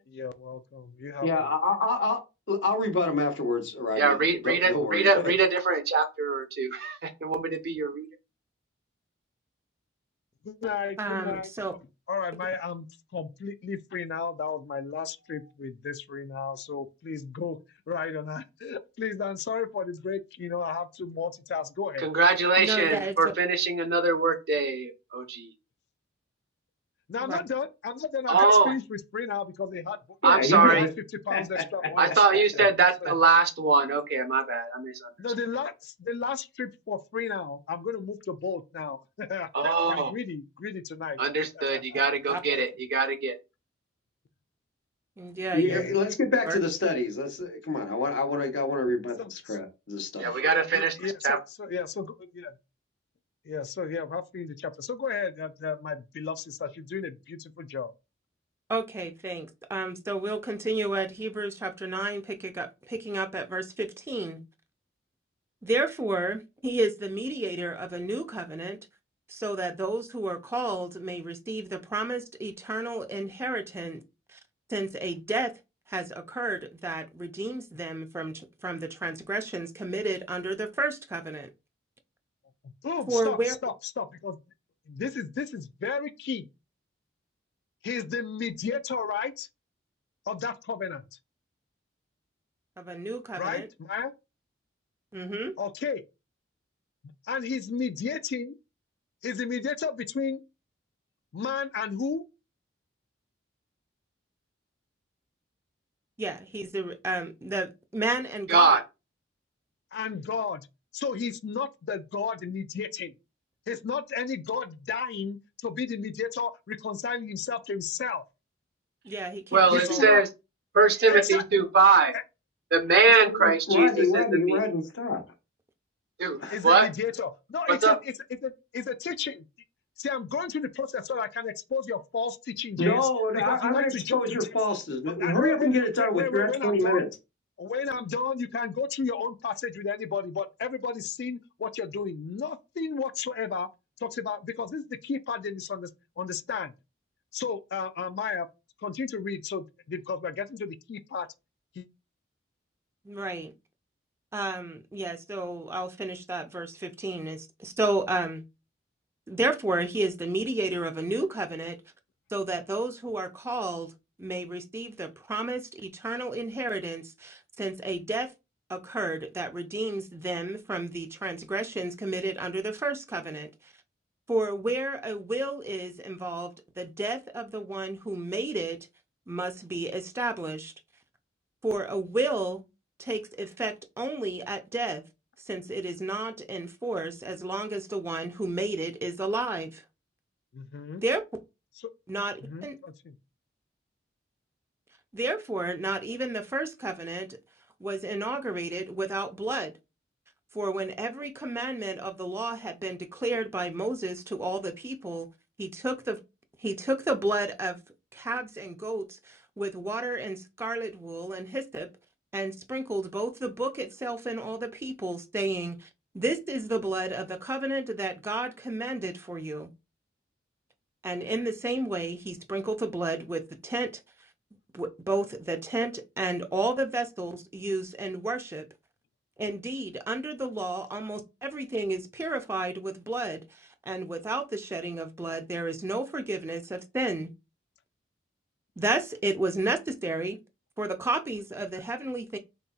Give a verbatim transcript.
Yeah, welcome. You have. Yeah, I'll, I'll, I'll rebut him afterwards. Right? Yeah, read read a read a read a different chapter or two. Want me to be your reader? Good night. Good um, night. So, all right, my I'm completely free now. That was my last trip with this free now. So please go right on that. Please, I'm sorry for the break. You know, I have to multitask. Go ahead. Congratulations no, for finishing another work day, O G. No, I'm not done. I'm not done. I oh. just finished with free now because they had. I'm yeah, sorry. fifty pounds extra. I thought you said that's the last one. Okay, my bad. I misunderstood. No, the last the last trip for free now. I'm going to move to boat now. Oh, I'm greedy, greedy tonight. Understood. You got to go get it. You got to get it. Yeah, yeah. Let's get back to the studies. Let's come on. I want. I want to. I want to read about this crap. This stuff. Yeah, we got to finish this yeah, chapter. So, so, yeah. So yeah. Yeah, so yeah, we're halfway in the chapter. So go ahead, uh, uh, my beloved sister. You're doing a beautiful job. Okay, thanks. Um, so we'll continue at Hebrews chapter nine, picking up, picking up at verse fifteen. Therefore, he is the mediator of a new covenant, so that those who are called may receive the promised eternal inheritance, since a death has occurred that redeems them from from the transgressions committed under the first covenant. Boom, stop, where... stop, stop, because this is this is very key. He's the mediator, right, of that covenant. Of a new covenant. Right, Maya? Mm-hmm. Okay. And he's mediating, he's the mediator between man and who? Yeah, he's the um the man and God. God. And God. So he's not the God mediating. He's not any God dying to be the mediator, reconciling himself to himself. Yeah, he can't. Well, it says First Timothy two five. The man Christ Jesus is the mediator. Stop. It's a mediator. No, it's a, it's, a, it's, a, it's a teaching. See, I'm going through the process so I can expose your false teaching. James, no, I'm going to expose your falseness. Hurry up and get it done with your twenty minutes. When I'm done, you can go through your own passage with anybody, but everybody's seen what you're doing. Nothing whatsoever talks about, because this is the key part they misunderstand. So, uh, uh, Maya, continue to read, so because we're getting to the key part. Right. Um, yeah, so I'll finish that verse fifteen. Is so, um, therefore, he is the mediator of a new covenant, so that those who are called may receive the promised eternal inheritance, since a death occurred that redeems them from the transgressions committed under the first covenant. For where a will is involved, the death of the one who made it must be established. For a will takes effect only at death, since it is not in force as long as the one who made it is alive. Mm-hmm. Therefore, so, not mm-hmm. even... Therefore, not even the first covenant was inaugurated without blood. For when every commandment of the law had been declared by Moses to all the people, he took the he took the blood of calves and goats with water and scarlet wool and hyssop, and sprinkled both the book itself and all the people, saying, "This is the blood of the covenant that God commanded for you." And in the same way, he sprinkled the blood with the tent, both the tent and all the vessels used in worship. Indeed, under the law, almost everything is purified with blood, and without the shedding of blood, there is no forgiveness of sin. Thus, it was necessary for the copies of the heavenly things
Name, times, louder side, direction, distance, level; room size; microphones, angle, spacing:
voice 1, 0.1-1.5 10.4-11.5 12.1-17.6 17.9-22.1 27.1-30.0 30.7-30.9 31.3-32.2 32.5-32.7 33.0-33.2 35.2-39.5 39.9-41.2 41.5-42.0 42.5-42.7 45.6-46.0 49.2-49.6 50.7-52.5 53.5-57.9 82.8-83.4 83.6-84.4 84.9-86.5 87.8-89.5 90.3-91.0 93.4-94.1 95.6-96.0 97.3-98.5 99.2-100.4 101.3-102.2 109.9-110.7 110.9-113.1 113.7-118.2 119.7-120.2 121.1-121.5 122.1-122.2 126.5-128.1 128.4-129.4 130.0-133.1 133.3-134.4 135.1-137.0 137.6-143.7 144.0-145.9 146.2-146.7 147.3-148.5 148.8-151.3 151.8-151.9 190.5-191.0 192.4-193.1, left 6 dB, 60° left, 0.3 m, -32 dB
voice 2, 1.2-2.2 2.5-4.1 4.4-5.3 30.2-30.9 31.3-31.9 45.5-49.2 49.5-50.3 123.2-125.2 126.4-126.5 132.8-137.1, left 3 dB, 85° left, 0.8 m, -26 dB
voice 3, 4.0-8.1 22.0-25.5 28.3-28.7 30.2-30.8 32.0-35.1 39.5-40.1 41.2-43.3 50.2-51.0 51.2-51.4 108.5-108.8 119.5-120.3 120.7-122.1 122.7-124.6 126.2-126.4 126.6-126.9 127.7-128.0, right 4 dB, 60° right, 0.6 m, -22 dB
voice 4, 11.0-11.7 22.6-23.3 27.2-27.4 42.3-42.4 45.2-45.8 46.4-46.6 58.7-64.4 65.6-68.8 69.3-74.0 74.3-74.4 74.7-75.5 75.9-81.5 83.1-83.6 92.8-93.7 95.1-95.5 106.2-108.7 119.0-120.1 153.0-153.5 154.3-158.4 159.3-161.8 162.3-163.9 164.2-168.3 168.7-173.7 174.3-178.8 179.3-180.7 181.6-182.6 183.0-185.0 185.4-189.8 191.0-191.2 192.1-192.7 195.1-197.4 197.8-199.7 200.5-205.3 205.6-206.2 206.6-207.8 208.1-211.9 212.3-215.9 216.1-219.7 221.0-223.9 224.7-228.6 229.4-237.3 238.8-240.4 240.8-242.4, right 2 dB, 15° right, 0.4 m, -32 dB
4.0 x 3.5 x 2.3 m
head